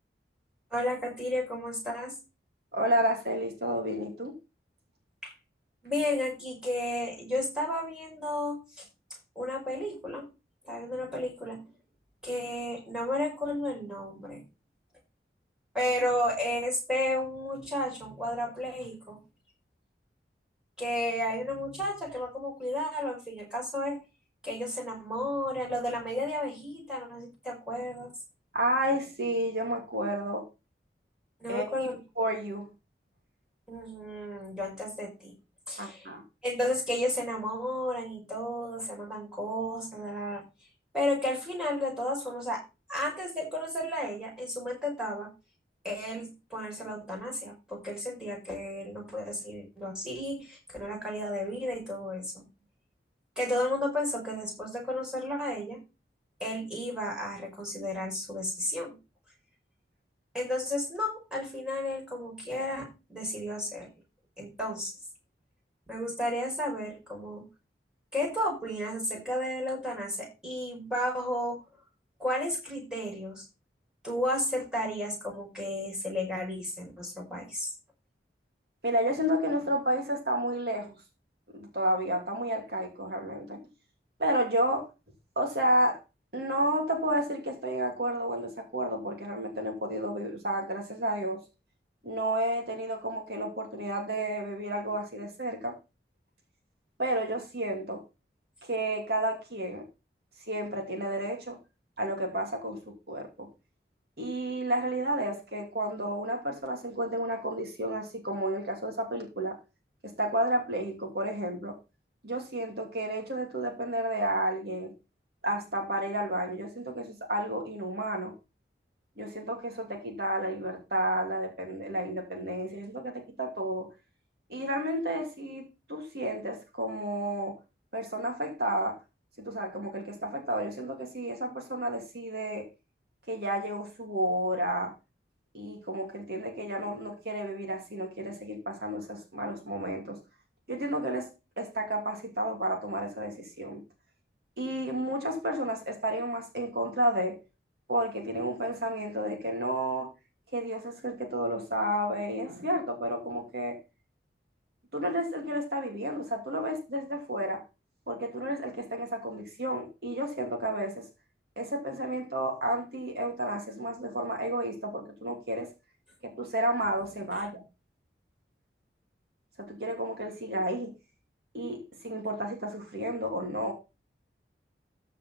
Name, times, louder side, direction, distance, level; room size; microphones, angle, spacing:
voice 1, 0.7-2.2 5.2-5.3 5.8-8.9 9.4-10.2 10.6-11.6 12.2-14.4 15.7-19.2 20.8-24.0 24.4-28.1 31.4-32.0 33.7-35.3 35.7-36.1 36.4-40.4 40.9-42.6 42.9-45.3 45.8-52.5 53.4-55.8 56.4-59.0 60.3-63.9 64.4-64.9 65.9-67.5 68.1-71.6 72.2-73.5 74.0-77.7, left 1 dB, 5° right, 5.3 m, -33 dB
voice 2, 2.7-4.4 28.5-30.5 31.5-31.9 32.2-32.7 35.8-36.2 78.8-80.9 81.5-83.6 84.2-84.9 85.4-86.0 86.3-91.4 92.0-95.7 97.0-98.0 98.6-99.8 100.5-101.6 102.0-103.5 104.2-109.6 110.0-111.7 112.2-114.9 115.4-118.3 119.2-123.9 124.5-127.6 127.9-129.0 129.4-132.7 133.3-134.9 135.5-140.2 140.7-141.3 141.6-143.8 144.6-147.4 147.9-150.1 150.5-153.8 154.9-157.6 158.1-161.1 161.6-165.7 166.2-167.6 169.6-170.9 171.5-173.7, right 1 dB, 60° right, 2.6 m, -31 dB
14.0 x 4.9 x 5.6 m
head